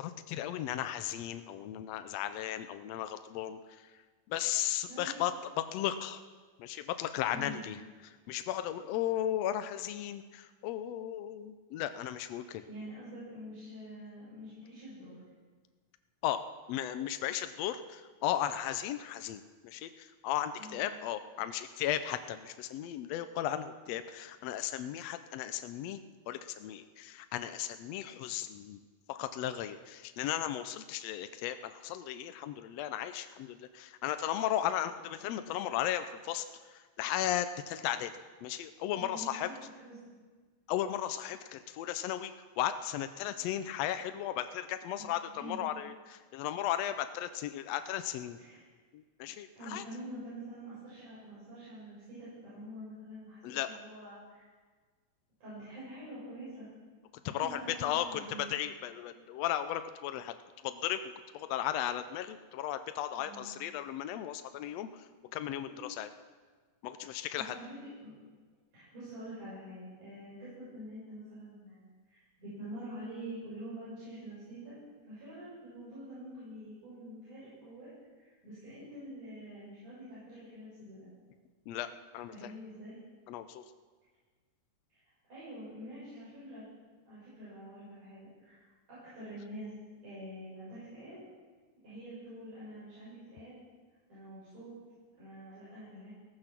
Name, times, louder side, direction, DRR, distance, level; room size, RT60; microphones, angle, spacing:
voice 1, 0.0-3.9 4.3-6.2 6.6-7.8 8.0-12.7 16.2-16.4 16.7-26.0 26.3-28.8 29.1-38.1 38.4-39.5 40.7-48.4 48.9-49.8 53.4-53.7 57.3-60.4 60.6-61.0 61.3-65.1 65.3-65.7 66.0-66.1 66.8-67.6 81.7-82.5 83.3-83.6, left 11 dB, 80° left, 10 dB, 1.5 m, -35 dB
voice 2, 7.3-7.6 12.4-15.2 20.6-20.8 39.0-39.5 39.8-39.9 45.0-45.6 48.4-48.6 49.6-54.4 55.4-56.7 57.3-58.4 63.1-63.5 65.7-65.8 67.5-67.8 68.0-68.1 68.7-74.8 75.1-81.1 82.3-83.0 85.3-86.7 87.1-89.7 90.0-91.2 91.8-93.6 94.1-94.7 95.2-96.1, right 1 dB, 75° right, -11 dB, 8.7 m, -46 dB
16.5 x 14.0 x 5.9 m, 1.4 s
omnidirectional pair, 3.6 m